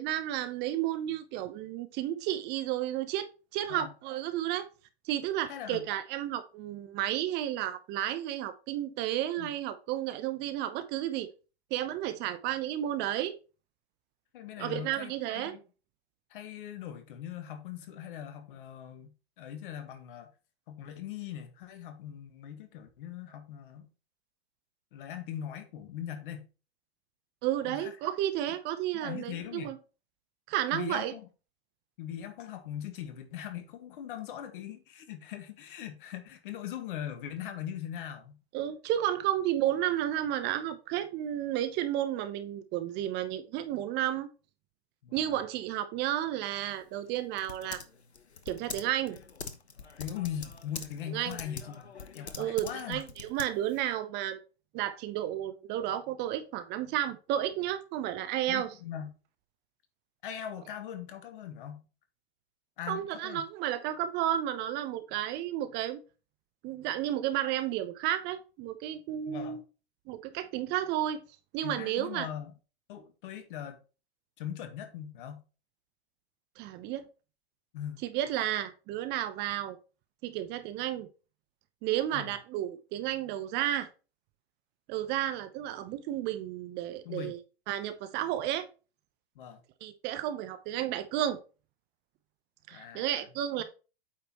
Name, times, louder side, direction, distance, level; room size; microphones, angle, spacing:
voice 1, 0.0-3.3 3.5-4.7 5.1-11.3 11.7-13.3 14.6-15.5 27.4-29.7 30.5-31.1 38.5-44.3 45.1-47.8 48.5-49.2 51.1-51.4 52.4-54.4 54.7-58.7 62.9-66.0 66.6-69.6 70.1-71.2 71.5-72.3 76.6-77.0 78.0-79.8 80.2-81.1 81.8-83.9 84.9-87.4 87.7-88.7 89.8-91.4 92.7-93.6, right 12 dB, 30° right, 1.0 m, -32 dB
voice 2, 5.4-5.8 9.4-9.5 14.3-15.6 16.3-20.3 20.7-23.9 24.9-26.5 27.6-28.0 28.9-29.7 30.7-31.3 32.0-38.4 45.0-45.4 50.0-51.8 52.1-53.0 58.5-59.1 60.2-61.8 62.8-63.4 69.3-69.6 71.6-72.5 72.9-73.8 74.4-75.4 77.7-78.0 82.1-82.3 87.1-87.4 89.4-89.6 92.7-93.3 93.6-93.7, left 10 dB, 55° left, 1.8 m, -40 dB
Typing, 46.5-53.9, left 5 dB, 90° left, 1.1 m, -45 dB
8.7 x 5.8 x 3.1 m
hypercardioid pair, 110°, 32 cm